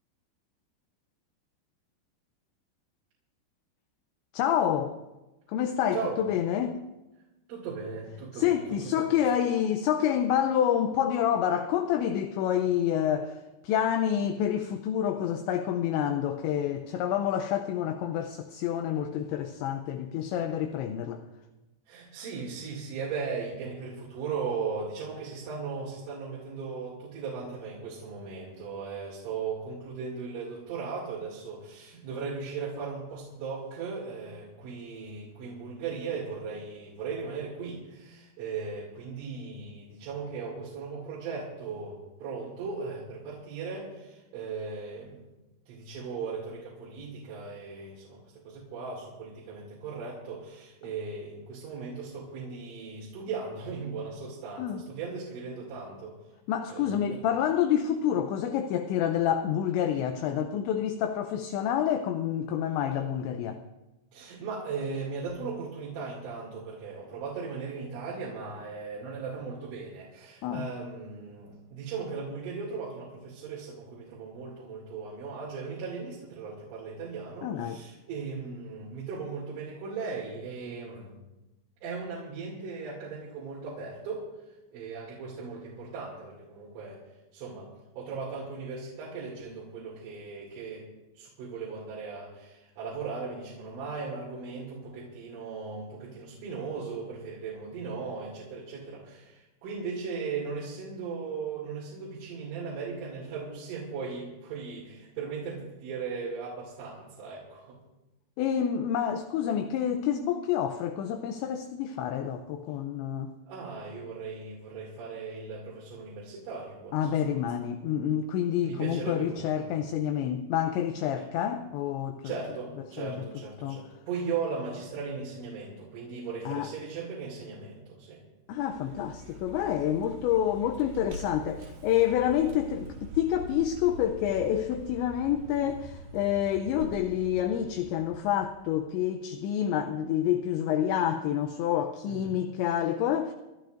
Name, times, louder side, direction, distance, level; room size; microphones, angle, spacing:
voice 1, 4.3-5.0 5.5-6.8 8.3-21.2 54.6-54.8 56.5-63.6 70.4-70.7 77.4-77.8 108.4-113.3 116.9-122.3 123.0-123.3 123.6-123.8 126.5-126.7 128.5-143.3, left 10 dB, 80° left, 2.8 m, -28 dB
voice 2, 7.5-8.8 21.9-45.3 45.7-56.1 56.7-57.2 64.1-81.2 81.8-84.3 84.7-87.0 87.3-90.9 91.1-107.8 113.5-117.0 117.3-117.4 118.6-119.6 122.2-128.2 142.0-142.3, right 5 dB, 85° right, 4.8 m, -37 dB
Vehicle, 128.5-138.9, right 1 dB, 70° right, 2.9 m, -45 dB
29.0 x 12.0 x 2.5 m
omnidirectional pair, 5.5 m